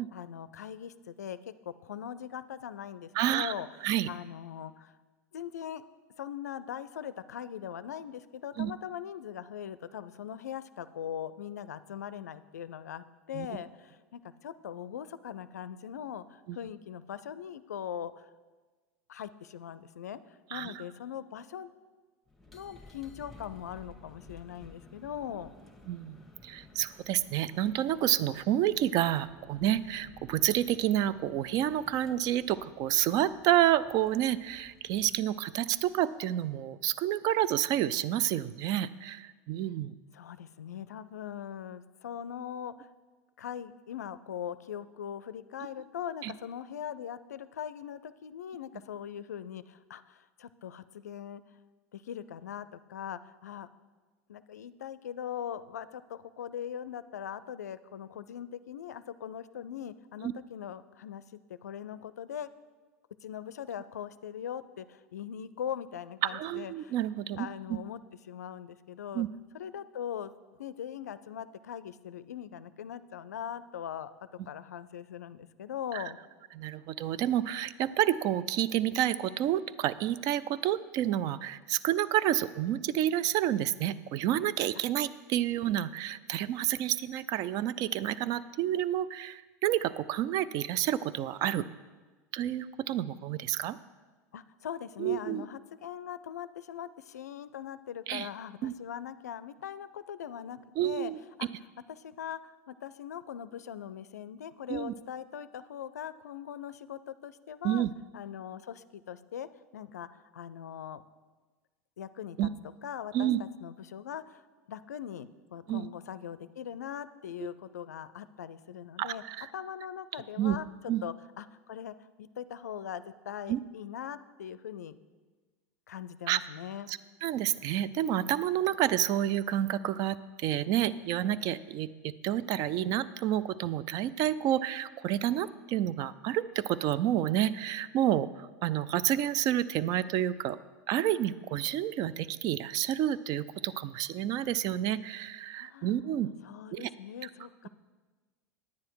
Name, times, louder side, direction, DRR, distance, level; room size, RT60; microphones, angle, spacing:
voice 1, 0.0-3.7 4.1-4.9 5.3-5.8 6.2-18.3 19.1-21.7 22.5-25.5 40.1-42.9 43.4-51.4 51.9-53.7 54.3-62.5 63.2-66.9 67.4-68.0 68.2-69.2 69.5-70.3 70.6-76.2 94.3-101.1 101.4-101.5 101.9-102.4 102.7-107.9 108.1-109.5 109.7-111.0 112.0-112.5 112.8-114.4 114.7-119.2 119.5-125.0 125.9-126.9 145.6-147.7, left 9 dB, 80° left, 15 dB, 0.4 m, -41 dB
voice 2, 3.1-3.5 3.8-4.1 8.6-8.7 13.3-13.5 16.5-16.6 20.5-20.7 25.9-26.2 26.4-39.9 46.2-46.3 60.2-60.3 66.3-67.8 69.1-69.3 75.9-76.1 76.6-91.7 92.3-93.8 95.0-95.4 98.1-98.3 98.6-98.7 100.8-101.2 104.7-104.9 107.6-107.9 112.4-112.5 113.1-113.4 115.7-115.8 119.0-119.5 120.4-120.6 120.9-121.0 123.5-123.6 126.3-126.4 126.9-140.6 140.9-146.3 146.7-146.9 147.2-147.3, right 12 dB, 45° right, 17 dB, 0.4 m, -29 dB
sound 1, 22.3-36.7, left 3 dB, ahead, 1.3 m, -56 dB
9.5 x 9.4 x 4.6 m, 1.3 s
hypercardioid pair, 85°, 9 cm